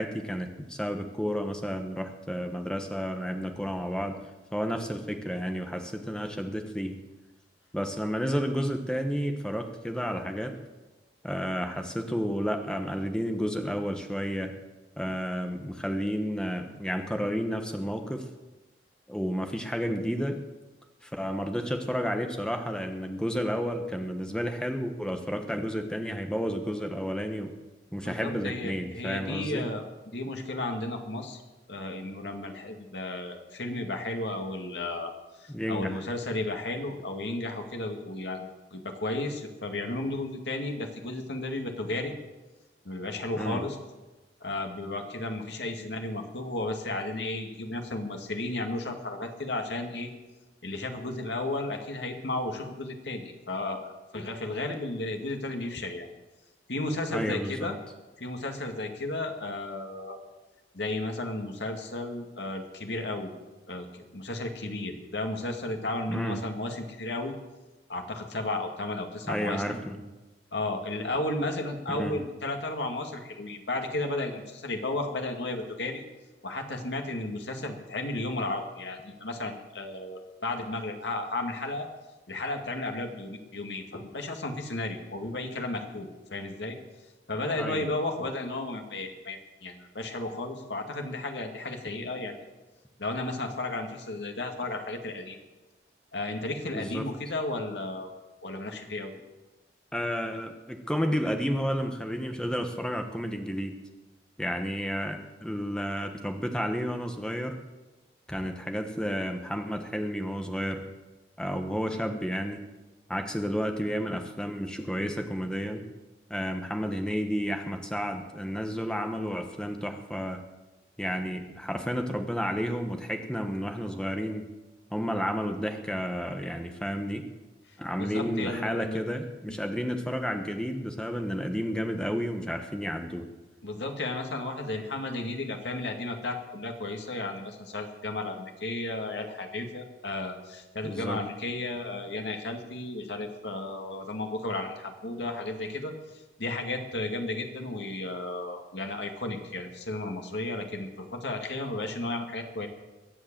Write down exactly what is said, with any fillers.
كانت بسبب الكورة مثلا، رحت مدرسة لعبنا كورة مع بعض، فهو نفس الفكرة يعني، وحسيت إن أنا شديت فيه. بس لما نزل الجزء التاني اتفرجت كده على حاجات آه، حسيته لأ، مقلدين الجزء الأول شوية، آه، مخلين آه، يعني مكررين نفس الموقف ومفيش حاجة جديدة. فمرضتش اتفرج عليه بصراحة، لأن الجزء الأول كان بالنسبة لي حلو، ولو اتفرجت على الجزء التاني هيبوظ الجزء الأولاني، ومش هحب بالظبط. هي الاتنين، هي فاهم دي قصدي؟ دي مشكلة عندنا في مصر، آه، إنه لما الح- الفيلم يبقى حلو أو ال- أو ينجح. المسلسل يبقى حلو أو ينجح وكده ويعني ويبقى كويس، فبيعملوا له جزء تاني، بس الجزء التاني ده بيبقى تجاري، ما بيبقاش حلو خالص. مم. آه بيبقى كده مفيش أي سيناريو مكتوب، هو بس قاعدين إيه يجيب نفس الممثلين يعملوا شوية حركات كده عشان إيه اللي شاف الجزء الأول أكيد هيطمع ويشوف الجزء التاني. ففي الغ- في الغالب الجزء التاني بيفشل يعني. في مسلسل أيوه زي كده بالظبط. في مسلسل زي كده آه زي مثلا مسلسل آه الكبير قوي. آه مسلسل الكبير ده مسلسل اتعمل منه مثلا مم. مواسم كتير قوي، أعتقد سبع أو ثمان أو تسع أيوه مواسم. عارف. اه الاول مثلا اول مم. ثلاث اربع مواسم حلوين، بعد كده بدا المسلسل يبوخ، بدا ان هو يبقى تجاري. وحتى سمعت ان المسلسل بيتعمل يوم العرض، يعني انت مثلا آه بعد المغرب ه- هعمل حلقه، الحلقه بتتعمل قبلها بيوم- بيومين، فمبقاش اصلا في سيناريو، هو بيبقى اي كلام مكتوب، فاهم ازاي؟ فبدا ان هو أيوه. يبوخ، وبدا ان هو ما ما- ما- يعني ما يبقاش حلو خالص. فاعتقد ان دي حاجه دي حاجه سيئه يعني. لو انا مثلا هتفرج على مسلسل زي ده هتفرج على الحاجات القديمه. آه انت ليك في القديم بالظبط. وكده ولا ولا مالكش فيه قوي؟ آه الكوميدي القديم هو اللي مخليني مش قادر اتفرج على الكوميدي الجديد. يعني آه اللي اتربيت عليه وانا صغير كانت حاجات آه، محمد حلمي وهو صغير او وهو شاب يعني، عكس دلوقتي بيعمل افلام مش كويسة كوميديا. آه محمد هنيدي، احمد سعد، الناس دول عملوا افلام تحفة، يعني حرفيا اتربينا عليهم وضحكنا من واحنا صغيرين، هما اللي عملوا الضحكة يعني، فاهمني؟ بالظبط عاملين يعني. حالة كده مش قادرين نتفرج على الجديد بسبب إن القديم جامد قوي ومش عارفين يعدوه. بالظبط يعني مثلا واحد زي محمد هنيدي الافلام القديمه بتاعته كلها كويسه، يعني مثلا صعيدي في الجامعه الامريكيه، عيال حريفه، آه صعيدي في الجامعه بالظبط. الامريكيه، آه يانا يا خالتي، مش عارف، آه زمان ابوك والعم حموده، حاجات زي كده. دي حاجات جامده جدا و آه، يعني ايكونيك يعني في السينما المصريه. لكن في الفتره الاخيره ما بقاش ان هو يعمل حاجات كويسه.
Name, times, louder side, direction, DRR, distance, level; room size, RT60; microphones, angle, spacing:
voice 1, 0.0-4.2 4.5-7.0 7.7-10.6 11.2-14.5 15.0-18.3 19.1-20.4 21.0-27.5 27.9-29.6 35.5-36.0 43.3-43.6 57.1-57.7 66.1-66.4 69.3-70.0 71.9-72.2 87.6-87.9 96.7-97.0 99.9-103.8 104.4-107.6 108.3-110.8 111.4-112.6 113.1-115.8 116.3-120.4 121.0-124.5 124.9-127.3 127.8-133.3 140.8-141.2, equal, 5° left, 5 dB, 1.2 m, -31 dB
voice 2, 28.0-31.4 31.7-42.1 42.9-43.8 44.4-50.1 50.6-53.9 54.1-56.1 56.7-57.8 58.2-60.2 60.7-63.3 63.7-67.3 67.9-69.8 70.5-76.0 76.4-81.9 82.3-86.8 87.3-92.4 93.0-95.4 96.1-98.1 98.4-99.2 127.7-129.0 129.5-129.6 133.6-145.9 146.4-152.7, left 2 dB, 75° left, 4 dB, 2.1 m, -34 dB
22.0 x 7.8 x 7.4 m, 1.2 s
head